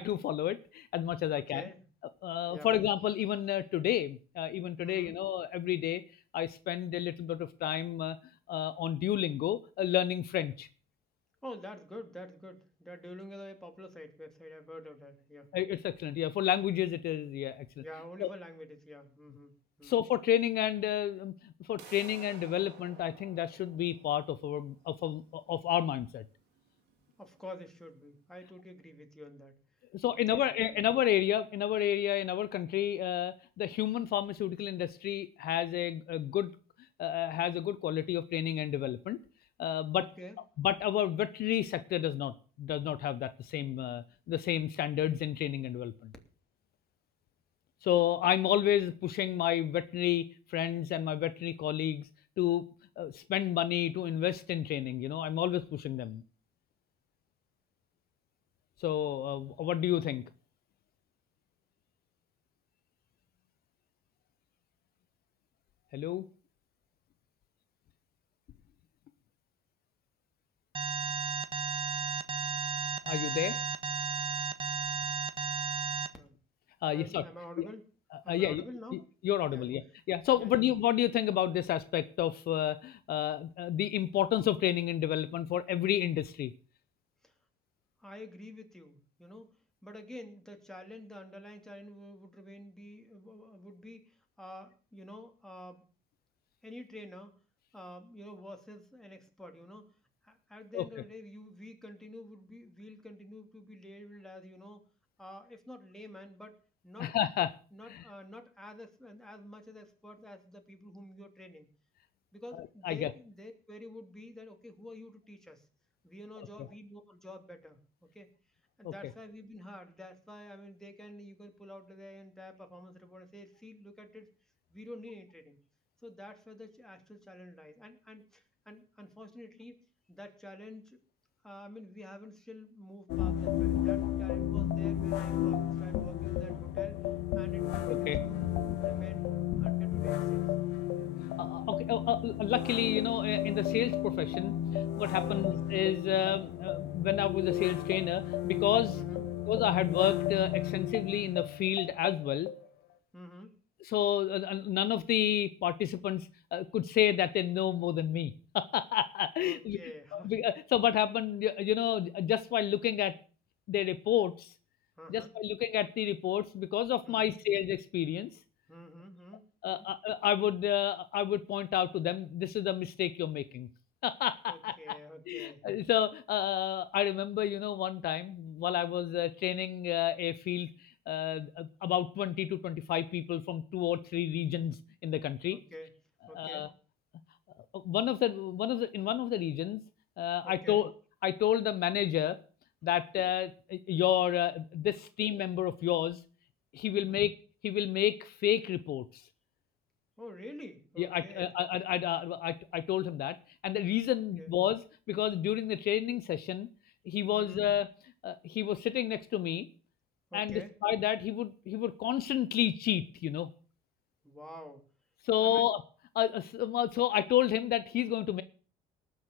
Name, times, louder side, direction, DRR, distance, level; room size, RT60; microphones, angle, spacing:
voice 1, 0.0-1.6 2.2-6.0 6.3-8.2 8.5-10.7 15.5-17.6 18.2-18.3 19.8-21.3 21.7-26.2 29.9-36.5 37.0-39.2 39.6-40.0 40.6-42.3 42.6-46.1 47.8-50.2 50.5-52.1 52.4-52.6 53.0-56.2 58.8-60.2 65.9-66.2 73.1-73.6 76.8-77.2 77.6-77.7 78.3-78.6 79.2-79.8 80.1-86.5 100.7-100.8 107.0-107.5 107.9-108.0 112.8-113.1 137.9-138.2 141.4-149.0 149.5-152.5 153.8-159.8 160.1-163.1 163.7-164.5 165.1-168.3 169.6-173.7 174.0-174.7 175.3-180.7 181.1-184.8 185.0-185.6 186.3-186.7 187.8-189.8 190.2-190.9 191.2-192.4 192.8-196.2 196.7-197.3 197.6-199.2 201.0-203.3 203.6-204.8 205.1-206.7 207.1-207.9 208.2-209.7 210.3-213.5 215.2-215.8 216.1-218.4, left 12 dB, 65° left, 14 dB, 0.8 m, -30 dB
voice 2, 1.3-1.8 2.5-2.7 4.8-5.2 11.4-15.5 17.8-19.9 27.2-29.6 30.1-30.8 40.0-40.4 76.1-76.4 76.8-77.8 78.2-79.0 79.5-79.7 80.3-80.6 87.2-87.3 88.0-89.5 89.8-95.8 96.6-97.3 97.7-99.9 100.2-104.8 105.2-107.2 107.7-111.7 112.3-115.7 116.0-118.3 118.8-124.3 124.7-125.6 126.0-129.8 130.1-131.0 131.4-138.5 138.8-139.2 139.5-140.5 145.2-145.6 148.9-149.3 153.1-153.6 159.4-160.5 165.0-165.3 167.0-167.4 168.7-169.9 174.5-175.6 185.5-186.0 186.3-186.7 190.4-190.9 197.0-197.3 200.2-201.5 204.4-204.5 207.3-207.7 210.3-210.7 214.2-214.8 215.4-215.7, left 1 dB, 5° left, 4 dB, 3.0 m, -49 dB
sound 1, 21.8-27.8, right 6 dB, 80° right, 3.9 m, -55 dB
Alarm, 70.7-76.1, right 6 dB, 30° right, 1.4 m, -34 dB
sound 2, 133.1-152.6, left 12 dB, 90° left, 1.3 m, -33 dB
18.5 x 6.5 x 7.5 m, 0.38 s
cardioid pair, 110°, 17 cm